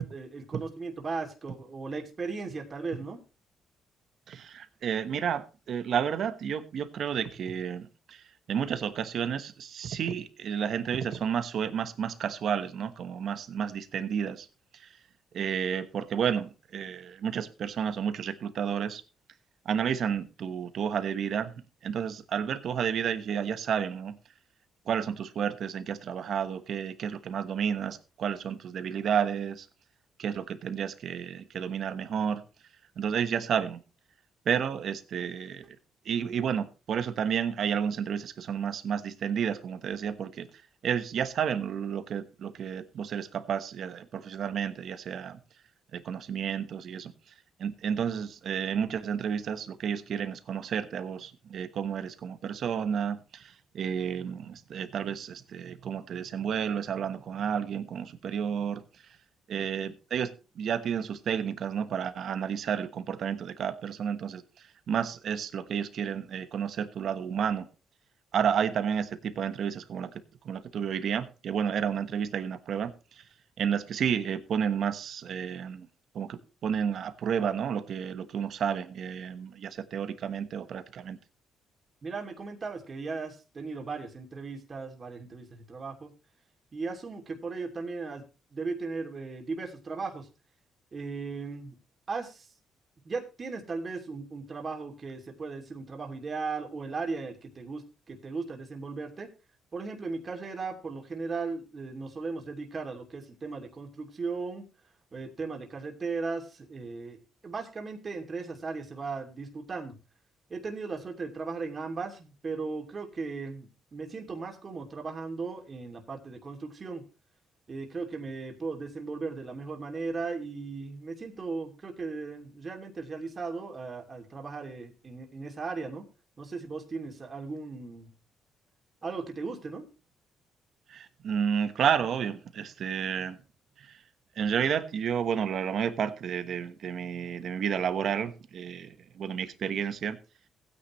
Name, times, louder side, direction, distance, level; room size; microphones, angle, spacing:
voice 1, 0.0-3.2 82.0-86.1 86.7-88.2 88.5-90.3 90.9-91.7 92.1-92.5 93.0-99.3 99.7-104.6 105.1-107.2 107.4-109.9 110.5-117.0 117.7-126.1 126.4-128.1 129.0-129.9, right 4 dB, 35° right, 2.7 m, -37 dB
voice 2, 4.3-14.5 14.7-14.9 15.3-19.0 19.6-21.5 21.8-24.2 24.9-29.7 30.2-32.4 33.0-33.8 34.4-35.8 36.0-40.5 40.8-45.4 45.9-47.1 47.6-58.8 59.5-67.7 68.3-70.1 70.4-73.2 73.6-75.9 76.1-81.2 130.9-133.4 133.8-134.0 134.4-140.2, right 8 dB, 65° right, 1.2 m, -31 dB
16.0 x 9.7 x 3.2 m
cardioid pair, 90°, 0 cm